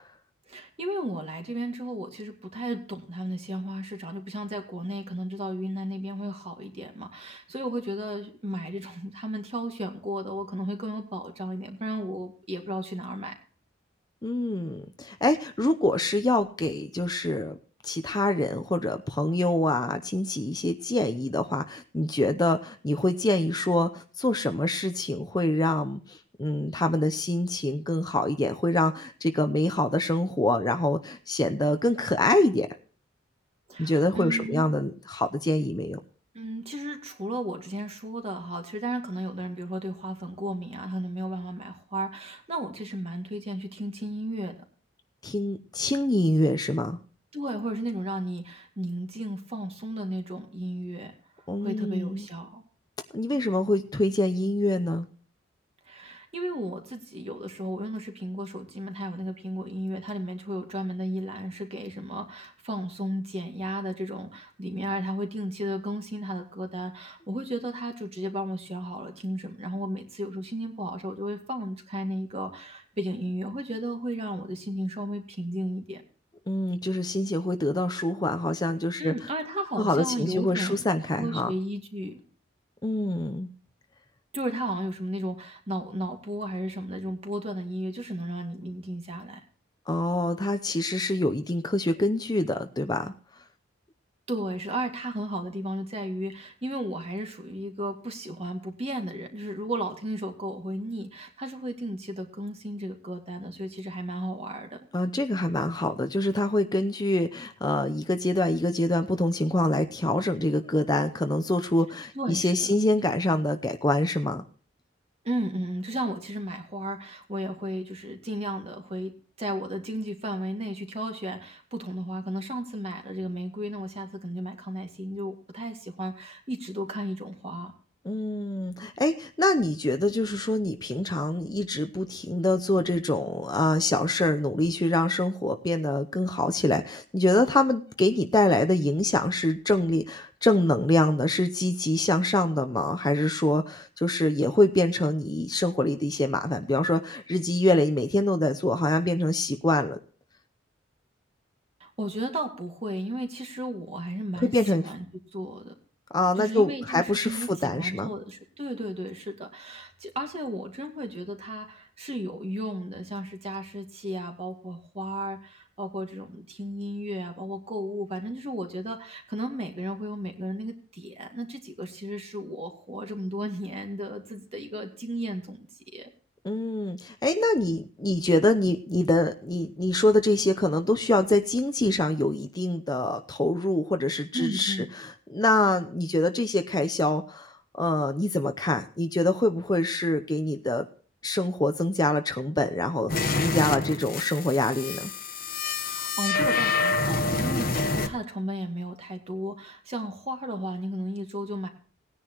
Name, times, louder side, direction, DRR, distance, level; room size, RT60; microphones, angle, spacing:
voice 1, 0.5-13.4 33.7-34.7 36.3-44.5 47.3-51.1 51.6-52.6 55.9-76.0 79.0-82.2 84.3-89.4 94.3-104.8 112.1-112.6 115.2-119.1 119.4-127.7 151.8-155.0 155.3-155.7 156.4-175.7 175.9-176.1 184.3-184.9 195.8-201.7, equal, 35° right, 5 dB, 2.1 m, -34 dB
voice 2, 14.2-17.5 17.8-32.7 33.8-36.0 45.2-47.0 51.5-52.3 53.1-55.1 76.5-79.1 79.8-81.5 82.8-83.5 89.9-93.1 104.9-114.4 128.1-150.0 154.4-154.8 156.1-158.1 176.4-190.9 191.2-195.1, left 1 dB, 20° left, 8 dB, 0.6 m, -25 dB
sound 1, 193.1-198.1, left 3 dB, 50° left, 1.2 m, -27 dB
18.5 x 10.0 x 3.0 m, 0.41 s
head